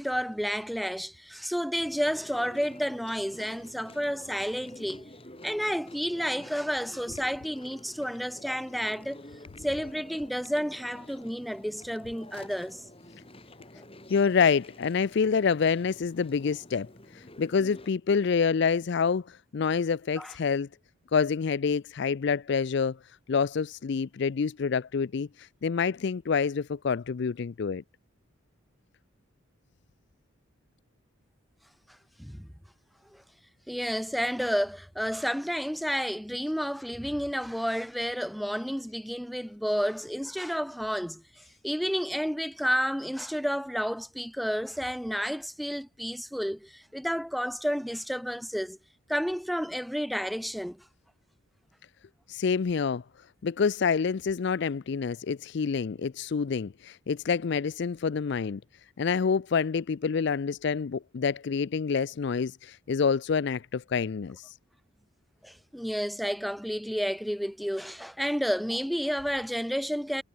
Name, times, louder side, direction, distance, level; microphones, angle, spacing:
voice 1, 0.0-5.1 5.4-9.2 9.6-12.8 20.2-20.3 32.2-32.5 33.1-33.2 33.7-41.2 41.6-48.8 49.1-50.8 65.4-70.2, equal, ahead, 2.5 m, -31 dB
Chewing mastication, 1.8-17.9, left 1 dB, 25° left, 6.7 m, -49 dB
voice 2, 14.1-20.7 21.1-23.0 23.3-27.8 52.3-53.0 53.4-58.6 59.0-64.5, left 5 dB, 55° left, 0.4 m, -27 dB
head